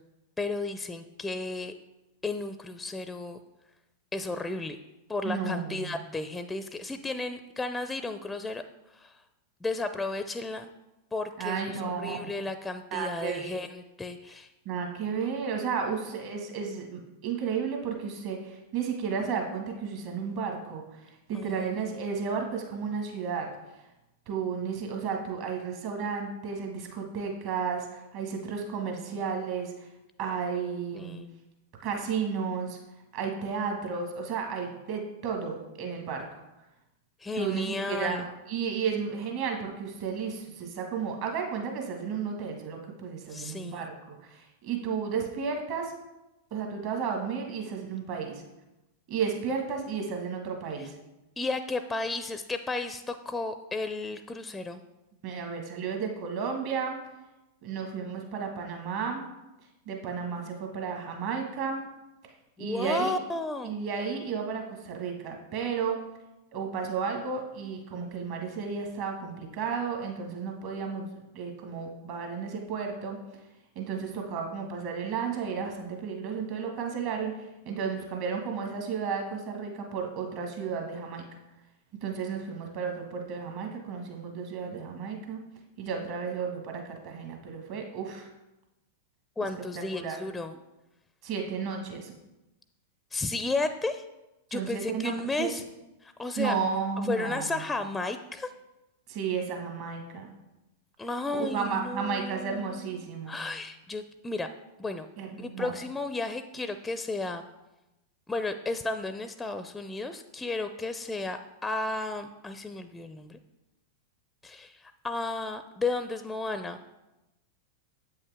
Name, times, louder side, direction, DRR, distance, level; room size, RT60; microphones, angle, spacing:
voice 1, 0.4-1.7 2.2-3.4 4.1-4.8 5.1-8.6 8.9-9.2 9.6-10.7 11.1-14.5 21.3-21.8 30.9-31.3 37.2-38.3 43.3-43.9 51.4-54.8 62.6-63.7 89.4-90.6 93.1-94.0 94.5-95.6 96.0-96.6 97.1-98.5 101.0-104.5 104.8-105.1 105.4-107.4 108.3-113.4 114.4-116.8, left 2 dB, 10° left, 10 dB, 0.4 m, -33 dB
voice 2, 5.2-6.0 11.4-12.3 12.9-13.6 14.6-23.5 24.3-29.9 30.2-31.2 31.8-32.8 33.1-36.3 37.3-45.9 46.5-48.4 49.1-50.9 55.2-57.0 57.6-59.2 59.8-61.8 62.6-63.1 63.6-66.0 66.5-71.1 71.3-73.2 73.7-81.2 82.0-85.4 85.8-88.3 89.7-90.2 91.2-92.1 94.5-95.1 95.4-95.5 96.4-97.6 99.1-100.3 101.3-103.4 105.2-105.7, right 6 dB, 50° right, 2 dB, 1.6 m, -33 dB
7.9 x 5.6 x 3.5 m, 0.99 s
hypercardioid pair, 100°, 0 cm